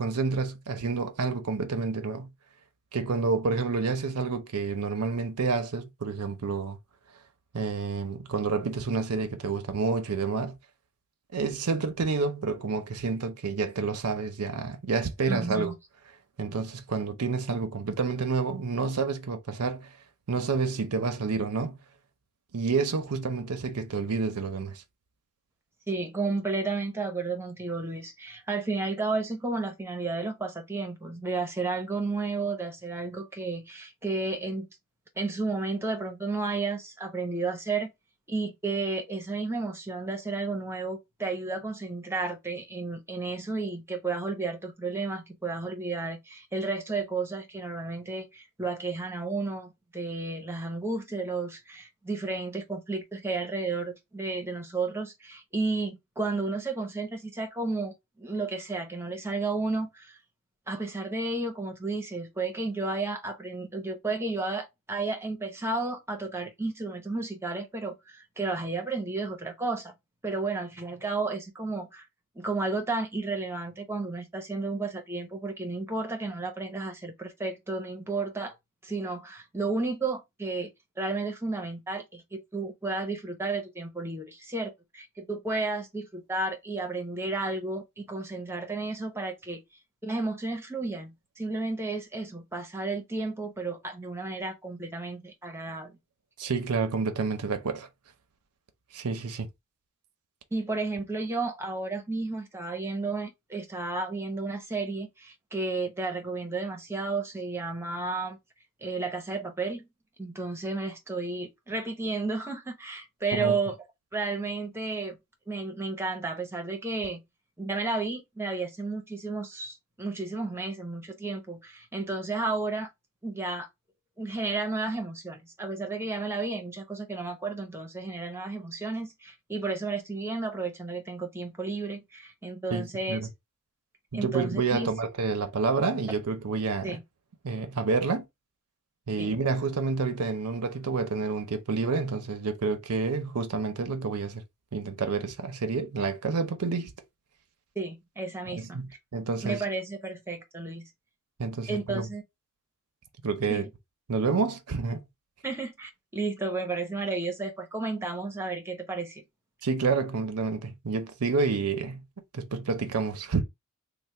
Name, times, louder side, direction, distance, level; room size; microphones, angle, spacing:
voice 1, 0.0-2.3 2.9-6.8 7.5-10.6 11.3-15.7 16.4-19.9 20.3-21.8 22.5-24.8 96.4-97.9 98.9-99.5 113.3-113.5 132.7-133.3 134.1-136.9 137.4-138.3 139.1-144.4 144.7-146.9 148.5-149.6 151.4-152.1 153.2-153.7 154.1-155.0 159.6-162.0 162.3-163.4, right 4 dB, 90° right, 0.6 m, -29 dB
voice 2, 15.3-15.8 25.9-34.7 35.2-37.9 38.3-60.2 60.7-69.9 70.2-72.1 72.4-78.6 78.8-80.7 81.0-89.6 90.0-96.0 100.5-108.4 108.8-109.9 110.2-113.8 114.1-115.2 115.5-117.2 117.6-122.9 123.2-123.7 124.2-133.2 134.1-134.9 136.8-137.0 139.2-139.4 147.8-148.9 149.4-150.9 151.7-152.2 153.5-153.7 155.4-159.2, right 3 dB, 10° right, 0.7 m, -32 dB
3.2 x 2.1 x 4.2 m
head